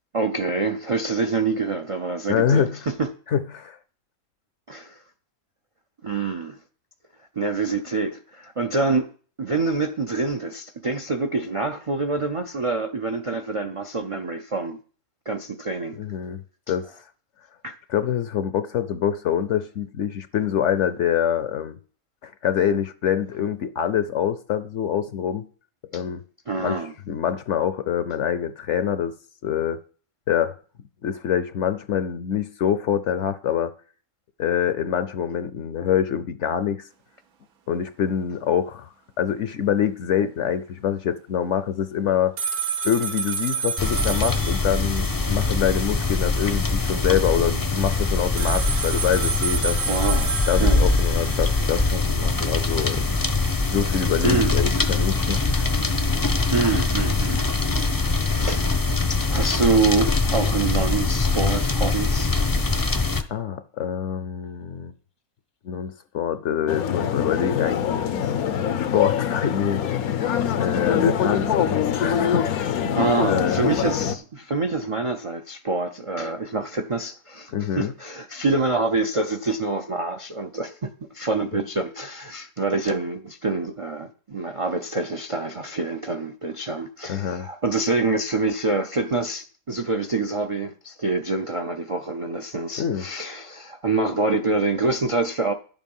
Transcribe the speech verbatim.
Okay, habe ich tatsächlich noch nie gehört, aber das ergibt Sinn. Hm, Nervosität. Und dann, wenn du mittendrin bist, denkst du wirklich nach, worüber du machst, oder übernimmt dann einfach dein Muscle Memory vom ganzen Training? Mhm. Das, ich glaube, das ist vom Boxer zu Boxer unterschiedlich. Ich bin so einer, der, ähm, ganz ehrlich, blendet irgendwie alles aus dann so außenrum. Ähm, manch, Ah, manchmal auch äh, mein eigener Trainer, das äh, ja, ist vielleicht manchmal nicht so vorteilhaft, aber äh, in manchen Momenten höre ich irgendwie gar nichts. Und ich bin auch, also ich überlege selten eigentlich, was ich jetzt genau mache. Es ist immer irgendwie, du siehst, was der Gegner macht und dann machen deine Muskeln das irgendwie schon selber oder du machst das schon automatisch, weil du weißt, okay, das, wow, das ist nice. offen oder das, das kannst du machen. Also so viel überlege ich Hm, ehrlich gesagt nicht mehr. hm, hm, hm. Hast du auch Non-Sport-Hobbys? Ah, ähm, Non-Sport, äh, jetzt muss ich mal überlegen, eigentlich Sport bei mir, äh, Tanzen. Ah, für mich Äh, ist, für mich ist meinerseits Sport. Äh, ich mache Fitness. mhm. Viele meiner Hobbys, da sitze ich nur auf dem Arsch und vor einem Bildschirm, weil ich in, ich bin äh, mein arbeitstechnisch da einfach viel hinterm Bildschirm. Aha. Und deswegen ist für mich äh, Fitness ein super wichtiges Hobby. Ich gehe Gym dreimal die Woche mindestens Hm. und mache Bodybuilding größtenteils für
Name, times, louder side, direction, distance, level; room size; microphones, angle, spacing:
voice 1, 0.1-3.1 4.7-5.0 6.0-6.6 7.4-9.1 9.4-14.8 15.3-16.0 17.6-17.8 25.9-26.0 26.5-26.9 49.8-50.9 54.2-54.6 56.5-57.5 58.3-58.6 59.1-62.3 72.9-95.5, right 3 dB, 60° right, 0.3 m, -26 dB
voice 2, 2.3-2.8 3.3-3.8 16.0-16.4 16.7-16.9 17.9-21.8 22.2-25.5 25.9-26.2 26.6-26.7 27.1-29.1 29.4-29.8 30.3-30.5 31.0-33.7 34.4-36.9 37.7-38.9 39.2-42.3 42.8-49.8 50.5-53.1 53.7-55.7 63.3-64.9 65.6-68.1 68.9-69.8 70.6-72.7 73.3-73.7 77.5-77.9 87.1-87.5 92.8-93.1, left 9 dB, 65° left, 0.8 m, -25 dB
sound 1, 42.4-45.8 48.4-51.8, right 6 dB, 85° right, 1.4 m, -29 dB
sound 2, 43.8-63.2, left 3 dB, 25° left, 0.5 m, -23 dB
sound 3, 66.7-74.2, left 8 dB, 85° left, 1.3 m, -24 dB
11.5 x 7.2 x 5.4 m
omnidirectional pair, 1.5 m